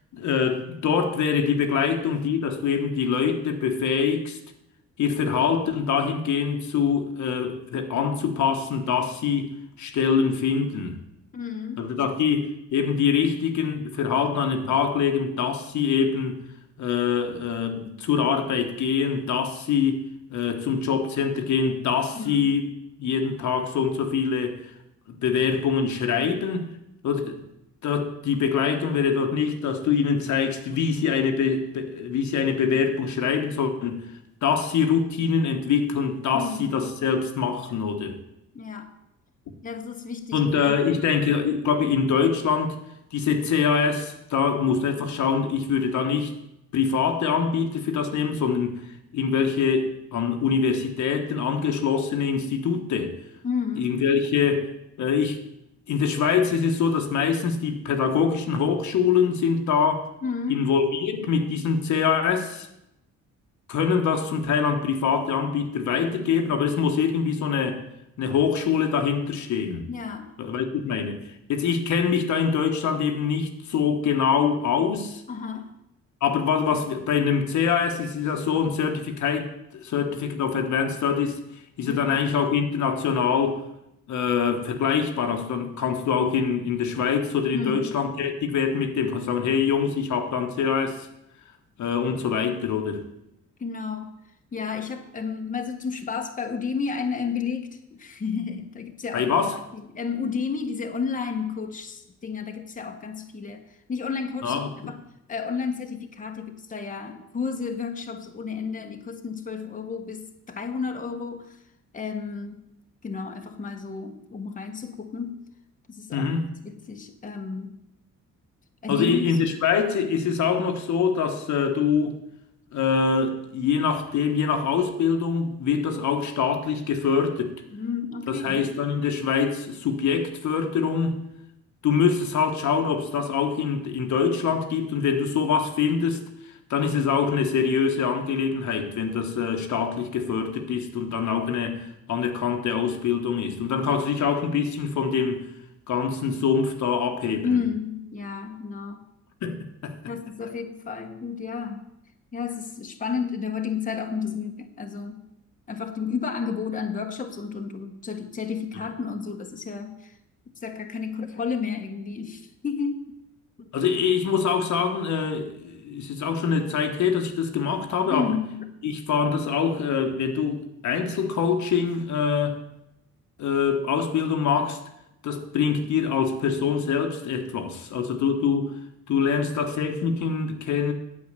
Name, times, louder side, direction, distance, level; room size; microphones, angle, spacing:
voice 1, 0.1-4.4 5.0-9.5 9.8-11.0 11.8-16.4 16.8-20.0 20.3-22.7 23.0-24.6 25.1-26.7 27.0-27.4 27.8-34.0 34.4-38.2 40.3-42.8 43.1-46.3 46.7-48.9 49.1-53.2 53.7-55.4 55.9-60.1 60.5-62.7 63.7-67.8 68.2-69.9 70.4-75.2 76.2-81.4 81.8-83.6 84.1-91.1 91.8-93.1 99.1-99.6 104.4-104.9 116.1-116.5 118.9-122.2 122.7-127.6 128.3-131.2 131.8-136.3 136.7-145.5 145.9-147.5 149.4-149.9 163.7-168.3 168.8-172.6 173.4-174.8 175.2-178.7 179.1-180.9, left 6 dB, 70° left, 1.3 m, -24 dB
voice 2, 11.3-12.1 22.1-22.6 36.3-36.9 38.5-39.0 39.6-41.0 53.4-53.9 60.2-60.7 69.9-70.4 75.3-75.8 81.9-82.2 87.5-87.9 93.6-94.2 94.5-99.3 99.7-105.0 105.3-111.6 111.9-112.6 113.0-115.4 115.9-116.3 116.6-117.8 118.8-119.4 127.7-128.7 147.4-149.1 150.1-151.9 152.3-155.3 155.7-160.2 160.6-163.1 163.6-163.7 168.1-168.8, left 6 dB, 25° left, 1.1 m, -32 dB
8.7 x 7.9 x 6.7 m
cardioid pair, 90°, 30 cm